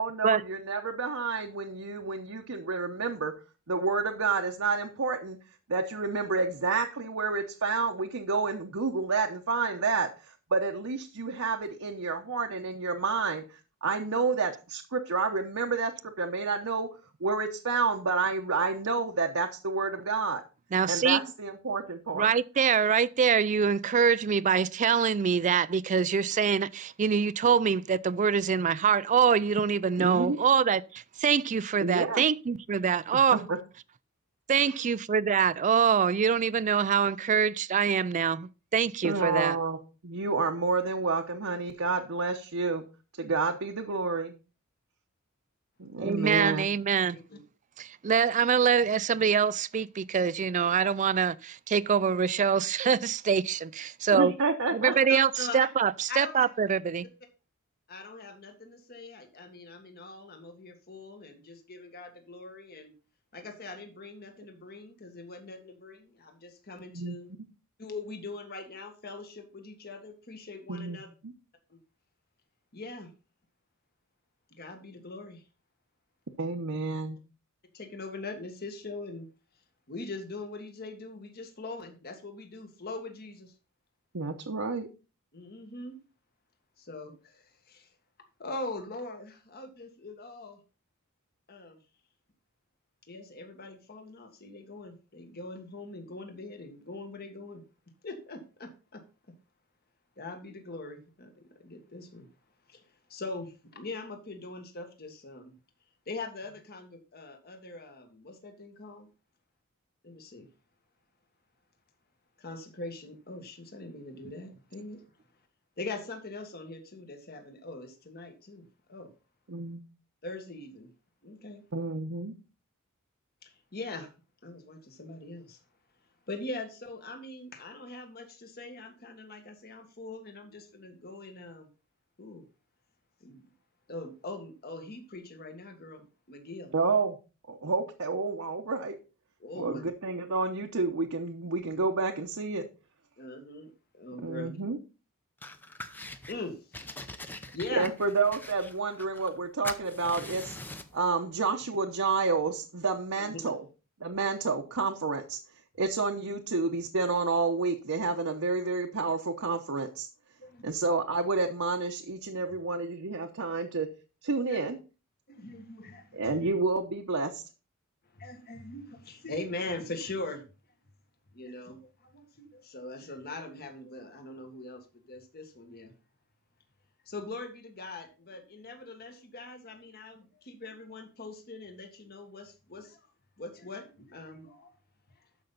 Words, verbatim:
Oh no, But you're never behind when you when you can remember the word of God. It's not important that you remember exactly where it's found. We can go and Google that and find that, but at least you have it in your heart and in your mind. I know that scripture. I remember that scripture. I may not know where it's found, but I I know that that's the word of God, now and see, that's the important part. right there, right there, you encourage me by telling me that, because you're saying, you know, you told me that the word is in my heart. Oh, you don't even know. hmm Oh, that, thank you for that. Yeah. Thank you for that. Oh, thank you for that. Oh, you don't even know how encouraged I am now. Thank you for that. Oh, you are more than welcome, honey. God bless you. To God be the glory. Amen. Amen. Amen. Let, I'm going to let somebody else speak, because, you know, I don't want to take over Rochelle's station. So everybody else No, step I, up, I step don't up, have everybody. nothing to say. I don't have nothing to say. I, I mean, I'm in all. I'm over here full and just giving God the glory. And like I said, I didn't bring nothing to bring because it wasn't nothing to bring. I'm just coming to do what we're doing right now, fellowship with each other, appreciate one another. Um, yeah, God be the glory. Amen. Taking over nothing. It's his show, and we just doing what he say do. We just flowing. That's what we do. Flow with Jesus. That's right. Mm-hmm. So, oh Lord, I'm just in awe. Um, yes, everybody falling off. See, they going, they going home and going to bed and going where they going. God be the glory. I, I get this one. So yeah, I'm up here doing stuff. Just um, they have the other con, uh, other um, what's that thing called? Let me see. Consecration. Oh shoot, I didn't mean to do that. Dang it. They got something else on here too that's happening. Oh, it's tonight too. Oh, mm-hmm. Thursday evening. Okay. Mm-hmm. Yeah, I was watching somebody else. But yeah, so I mean, I don't have much to say. I'm kind of like I say, I'm full, and I'm just gonna go and um, ooh, oh, oh, oh, he preaching right now, girl, McGill. Oh, okay. Oh, all right. Oh, well, good thing it's on YouTube. We can we can go back and see it. Uh-huh. Oh, mm-hmm. Mm. Yeah. And for those that wondering what we're talking about, it's um, Joshua Giles, the Mantle, the Mantle Conference. It's on YouTube. He's been on all week. They're having a very, very powerful conference. And so I would admonish each and every one of you, if you have time, to tune in, and you will be blessed. Amen, for sure. You know, so that's a lot of having, I don't know who else, but that's this one, yeah. So glory be to God. But nevertheless, you guys, I mean, I'll keep everyone posted and let you know what's what's what's what. Um,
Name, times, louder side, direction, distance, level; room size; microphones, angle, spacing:
voice 1, 0.0-3.3 3.7-5.4 5.7-16.9 17.2-20.4 20.9-22.3 30.0-30.4 31.8-32.3 33.1-33.6 34.6-34.7 39.0-39.8 40.0-42.8 43.2-44.3 45.8-46.7 54.1-54.9 66.9-67.2 70.7-71.0 71.2-71.3 76.4-77.2 84.1-84.9 119.5-119.8 121.7-122.3 136.7-137.2 137.5-139.0 139.6-142.6 144.2-144.8 147.8-153.6 154.0-155.4 155.8-160.1 160.6-163.9 164.2-164.8 166.1-167.4, right 4 dB, 75° right, 1.0 m, -29 dB
voice 2, 20.7-21.2 22.1-33.4 34.5-39.6 46.0-47.2 47.8-54.3 54.7-57.0, right 7 dB, 35° right, 0.4 m, -25 dB
voice 3, 55.1-55.6 56.1-56.5 57.9-62.9 63.3-67.3 67.8-71.1 71.7-71.8 72.7-73.1 74.6-75.4 77.7-79.3 79.9-83.5 85.3-86.0 86.8-87.9 88.4-90.6 91.5-91.8 93.1-97.6 98.0-99.0 100.2-102.3 102.7-102.8 103.1-105.5 106.1-109.1 110.0-110.5 112.4-115.0 115.8-119.1 120.2-120.9 121.2-121.6 123.4-124.1 124.4-125.6 126.3-131.7 132.2-132.4 133.2-133.4 133.9-136.7 139.4-139.9 143.2-143.7 144.0-144.5 145.9-146.9 147.3-147.9 153.5-153.6 160.4-160.6 164.5-164.6 165.3-166.5 168.1-170.4 171.3-175.9 177.1-183.0 183.4-184.7, left 2 dB, 45° left, 1.8 m, -42 dB
sound 1, 145.4-146.4 146.7-149.4 149.6-151.0, left 2 dB, 10° left, 0.7 m, -43 dB
13.0 x 5.6 x 4.0 m
head